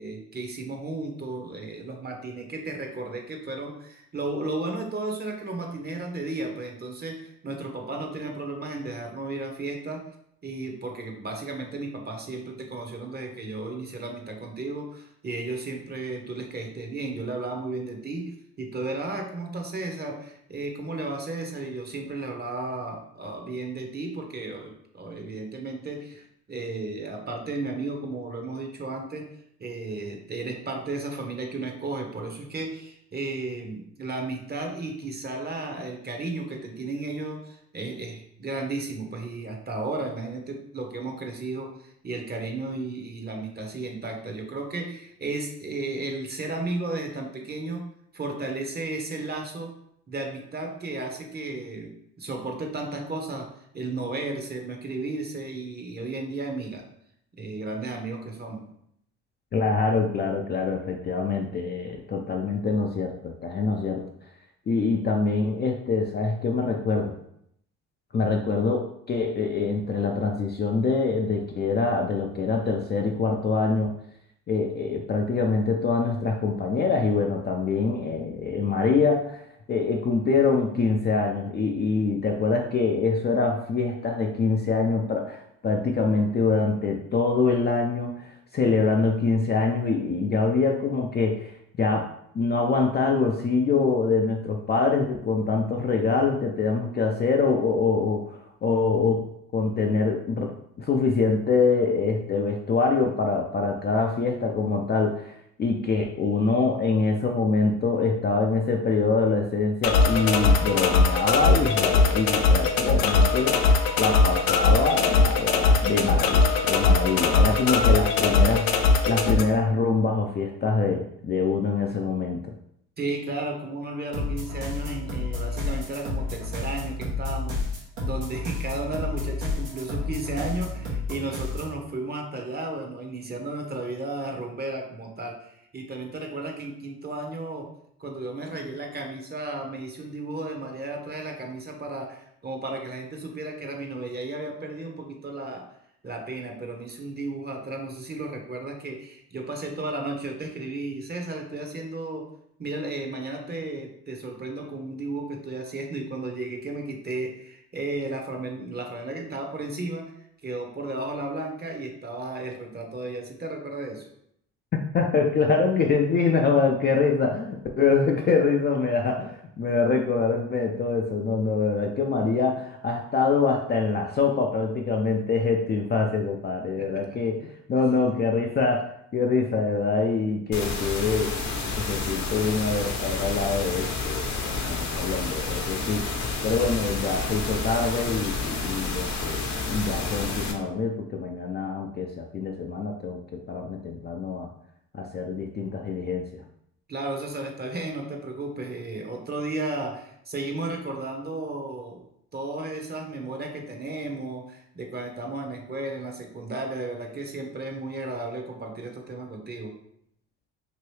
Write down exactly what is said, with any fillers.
eh, que hicimos juntos, eh, los matines que te recordé que fueron, lo, lo bueno de todo eso era que los matines eran de día, pues entonces nuestros papás no tenían problemas en dejarnos ir a fiestas. Y porque básicamente mis papás siempre te conocieron desde que yo inicié la amistad contigo y ellos siempre, tú les caíste bien, yo le hablaba muy bien de ti y todo era, ah, ¿cómo está César? Eh, ¿cómo le va a César? Y yo siempre le hablaba ah, bien de ti porque oh, evidentemente, eh, aparte de mi amigo, como lo hemos dicho antes, eh, eres parte de esa familia que uno escoge. Por eso es que eh, la amistad y quizá la, el cariño que te tienen ellos es, es grandísimo. Pues y hasta ahora, imagínate lo que hemos crecido y el cariño y, y la amistad sigue intacta. Yo creo que es eh, el ser amigo desde tan pequeño fortalece ese lazo de amistad que hace que soporte tantas cosas, el no verse, no escribirse y, y hoy en día, mira, eh, grandes amigos que somos. Claro, claro, claro, efectivamente, totalmente en lo cierto, estás en lo cierto. Y, y también, este, ¿sabes qué me recuerdo? Me recuerdo que eh, entre la transición de, de que era, de lo que era tercer y cuarto año, eh, eh, prácticamente todas nuestras compañeras y bueno, también eh, eh, María eh, eh, cumplieron quince años y, y te acuerdas que eso eran fiestas de quince años pra- prácticamente durante todo el año celebrando quince años y, y ya había como que ya no aguantaba el bolsillo de nuestros padres con tantos regalos que teníamos que hacer o, o- o- o- o con tener r- suficiente este, vestuario para, para cada fiesta como tal. Y que uno en ese momento estaba en ese periodo de adolescencia y bromeaba y, y prácticamente la pasaba de maravilla, de maravilla. Era como que las primeras, las primeras rumbas o fiestas de, de uno en ese momento. Sí, claro, como no olvidar los quince años en que básicamente era como tercer año que estábamos, donde cada una de las muchachas cumplió sus quince años y nosotros nos fuimos hasta allá, bueno, iniciando nuestra vida rumbera como tal. Y también te recuerdas que en quinto año, cuando yo me rayé la camisa, me hice un dibujo de María de atrás de la camisa para, como para que la gente supiera que era mi novia. Y había perdido un poquito la, la pena, pero me hice un dibujo atrás, no sé si lo recuerdas que yo pasé toda la noche, yo te escribí, César, estoy haciendo, mira, eh, mañana te, te sorprendo con un dibujo que estoy haciendo y cuando llegué que me quité eh, la franela, la franela que estaba por encima, quedó por debajo la blanca y estaba el retrato de ella, ¿sí te recuerdas de eso? Claro que sí, nada más, qué risa, pero qué risa me da, me da recordarme de todo eso. No, no, de verdad que María ha estado hasta en la sopa prácticamente en tu infancia, compadre. De verdad que, no, no, qué risa, qué risa, de verdad, y que, que, que se siente bien haber estado al lado de esto, hablando de eso, sí. Pero bueno, ya se hizo tarde y, y, y, este, y ya tengo que irme a dormir porque mañana, aunque sea fin de semana, tengo que pararme temprano hacer distintas diligencias. Claro, César, está bien, no te preocupes. Eh, otro día seguimos recordando todas esas memorias que tenemos de cuando estamos en la escuela, en la secundaria. De verdad que siempre es muy agradable compartir estos temas contigo.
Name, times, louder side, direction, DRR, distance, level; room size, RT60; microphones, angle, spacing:
voice 1, 0.0-10.0 10.4-26.2 26.5-29.3 29.6-47.8 48.1-49.7 50.1-53.5 53.7-56.8 57.4-58.7 123.0-137.7 138.0-145.7 146.0-152.3 152.6-160.1 160.4-164.1 176.8-177.2 185.1-185.2 196.9-202.0 202.3-209.7, right 2 dB, 30° right, 2 dB, 0.8 m, -34 dB
voice 2, 59.5-64.0 64.7-67.1 68.1-73.9 74.5-79.4 79.7-92.1 92.3-105.3 105.6-113.6 114.0-122.5 164.7-186.0 186.4-193.2 193.5-194.5 194.9-196.4, left 4 dB, 30° left, 2 dB, 0.4 m, -25 dB
sound 1, 109.8-119.4, left 4 dB, 85° left, 0.5 m, -20 dB
sound 2, 124.1-131.7, left 3 dB, 85° right, 1.0 m, -31 dB
sound 3, 180.5-190.5, left 3 dB, 55° left, 0.7 m, -30 dB
2.9 x 2.6 x 3.1 m, 0.71 s
supercardioid pair, 75°, 35 cm